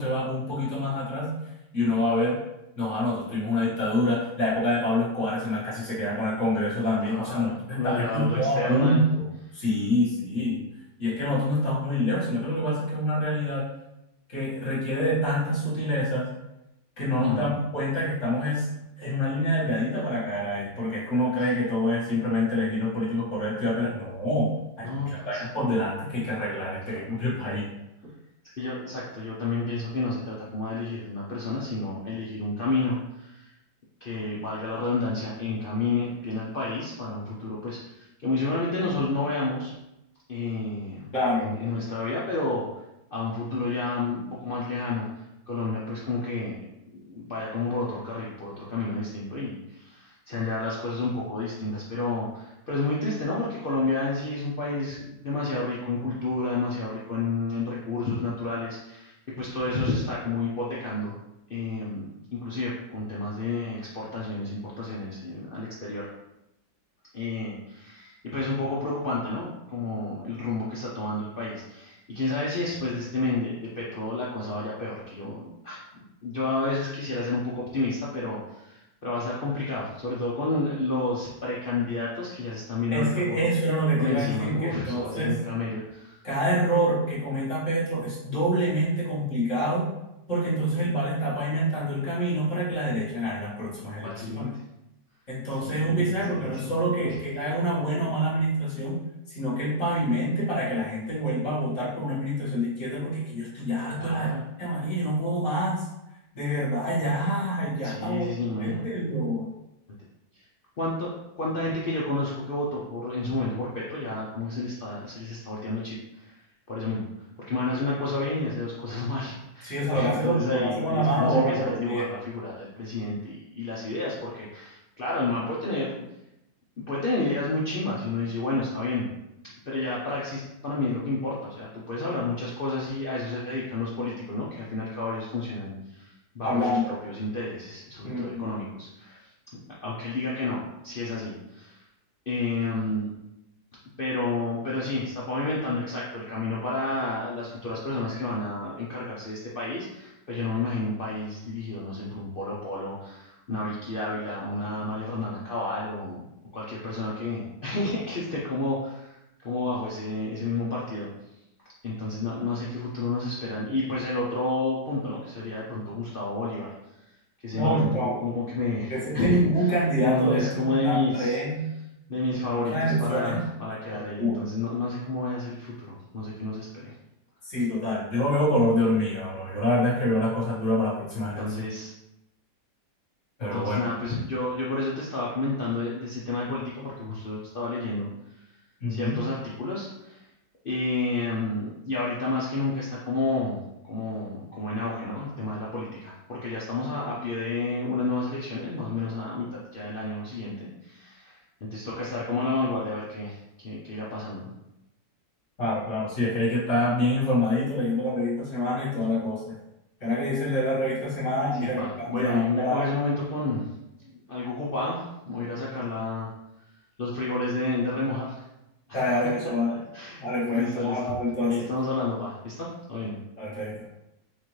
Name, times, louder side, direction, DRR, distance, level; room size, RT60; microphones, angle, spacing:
voice 1, 0.0-1.3 1.7-2.4 2.8-9.2 9.5-10.6 11.0-13.7 14.3-16.2 17.0-18.7 19.0-24.5 24.8-27.7 41.1-41.5 82.9-85.3 86.2-89.9 90.3-94.5 95.3-99.0 99.3-104.3 104.6-105.9 106.3-108.3 108.6-109.5 119.6-122.1 136.4-136.9 138.0-138.4 167.5-168.1 168.9-171.6 172.5-173.4 173.9-174.5 177.4-181.5 183.4-183.8 188.8-189.2 205.6-209.6 210.0-212.9 218.9-219.7 220.2-221.7 223.4-223.9, equal, 45° left, -8 dB, 1.6 m, -26 dB
voice 2, 7.1-9.0 17.2-17.5 24.8-25.4 26.9-27.0 28.6-33.5 34.0-39.7 40.3-41.1 41.4-42.7 43.1-45.1 45.5-46.6 46.9-61.1 61.5-62.0 62.3-66.1 67.1-75.9 76.2-83.4 84.0-86.2 94.0-94.5 95.6-96.7 97.0-97.1 104.0-104.4 107.8-108.8 110.3-110.4 110.8-116.4 116.7-126.0 126.9-129.1 129.7-139.3 139.8-141.8 142.3-143.1 144.0-156.2 156.5-161.1 161.8-166.7 167.4-169.7 170.0-171.4 172.1-176.9 181.4-181.9 183.5-188.1 188.9-190.2 190.6-193.6 193.9-203.4 203.6-204.5 209.1-209.2 211.6-213.7 214.0-216.3 217.0-218.4 218.9-219.0 219.9-220.2 220.5-221.1 221.5-223.2, left 3 dB, 90° left, -6 dB, 0.4 m, -30 dB
5.7 x 2.5 x 3.1 m, 0.89 s
omnidirectional pair, 1.9 m